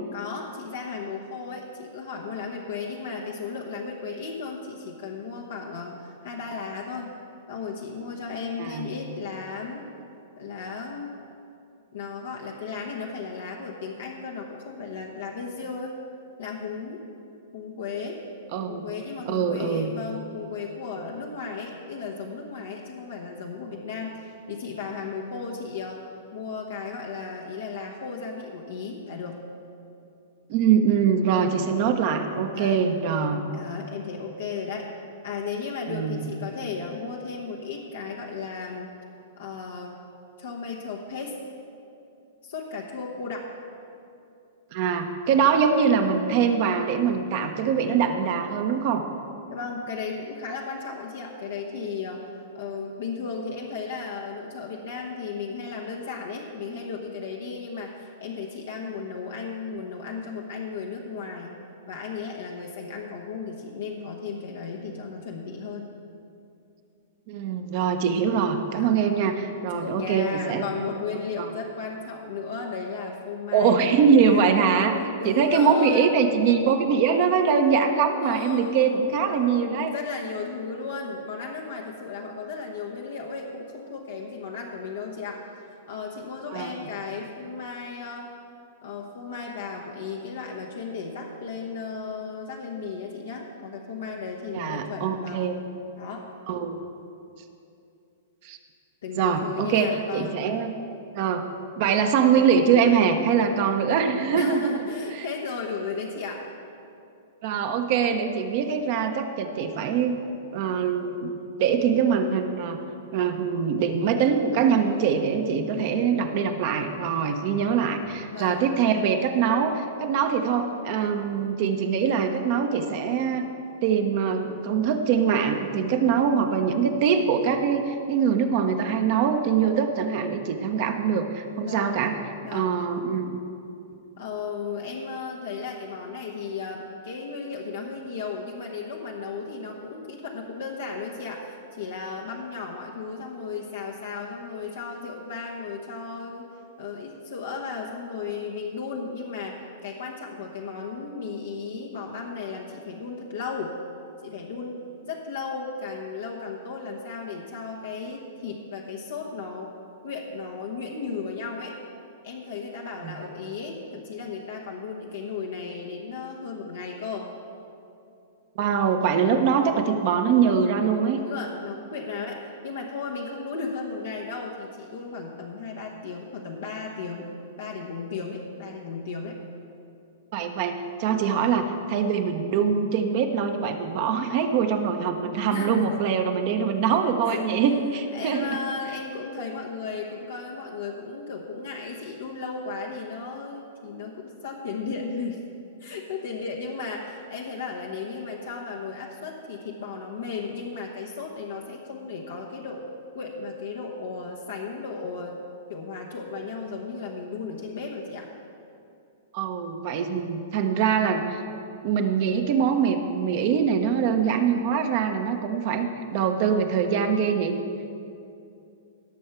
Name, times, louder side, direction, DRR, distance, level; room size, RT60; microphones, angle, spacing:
voice 1, 0.1-7.1 7.5-9.8 10.4-11.1 11.9-16.0 16.4-17.0 17.5-18.2 18.7-26.0 26.3-29.5 31.7-31.8 32.5-32.8 33.5-34.9 35.2-38.9 39.4-40.0 40.4-41.4 42.4-43.5 49.5-61.6 61.9-65.9 68.8-69.0 69.7-73.9 74.2-74.5 75.2-76.1 78.2-85.5 85.9-88.3 88.8-95.5 96.0-96.3 99.0-100.4 104.3-106.5 115.7-116.0 118.3-118.7 131.6-132.0 132.4-132.7 134.2-146.5 146.8-153.8 154.2-159.7 160.0-161.8 162.2-167.3 171.1-179.4 185.5-186.0 187.2-187.5 188.1-195.4 195.8-202.9 203.1-205.4 205.7-208.3, left 5 dB, 75° left, -1 dB, 1.1 m, -35 dB
voice 2, 8.6-8.9 18.5-18.9 19.3-19.9 30.5-33.4 35.9-36.2 44.7-49.0 67.3-70.6 71.4-71.5 73.5-74.9 75.2-79.9 86.5-86.7 94.5-95.6 96.5-96.8 98.4-98.6 99.2-100.7 101.1-101.5 101.8-104.7 105.1-105.2 107.4-110.2 110.5-112.8 113.1-123.5 123.8-132.1 132.5-133.3 163.0-163.2 168.5-171.2 180.3-188.5 209.3-211.4 211.8-217.5, right 7 dB, 50° right, 5 dB, 1.0 m, -23 dB
17.5 x 6.5 x 4.6 m, 2.6 s
hypercardioid pair, 115°, 0 cm